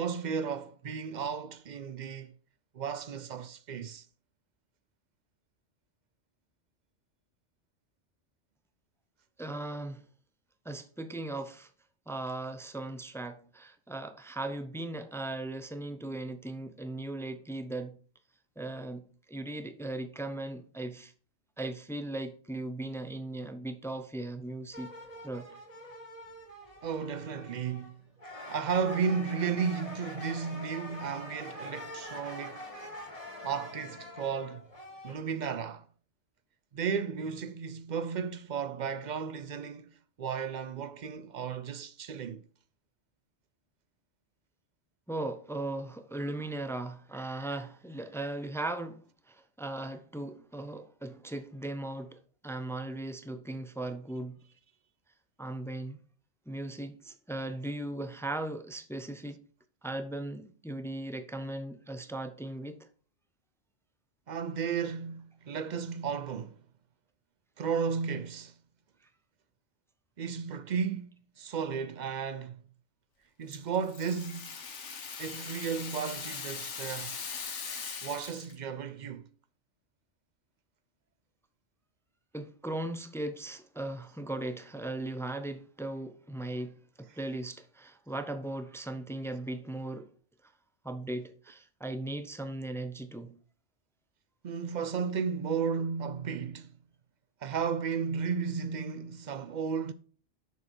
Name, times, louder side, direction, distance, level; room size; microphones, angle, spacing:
voice 1, 0.0-2.3 2.7-4.0 26.8-28.0 28.5-32.7 33.4-34.7 35.0-35.8 36.7-39.9 40.2-42.4 64.3-66.6 67.6-68.5 70.2-72.6 73.4-74.5 75.2-77.2 78.0-79.3 94.4-96.7 97.4-99.9, right 6 dB, 50° right, 0.6 m, -34 dB
voice 2, 9.4-10.0 10.6-11.7 12.1-18.0 18.6-21.1 21.6-24.9 25.2-25.6 45.1-54.4 55.4-56.0 56.5-59.4 59.8-62.9 82.3-90.1 90.8-93.4, right 2 dB, 5° left, 0.3 m, -38 dB
sound 1, 24.7-27.9 28.2-35.1, left 1 dB, 30° left, 2.1 m, -45 dB
Rattle (instrument), 73.5-78.6, left 6 dB, 80° left, 1.5 m, -40 dB
7.0 x 6.6 x 4.4 m
omnidirectional pair, 1.2 m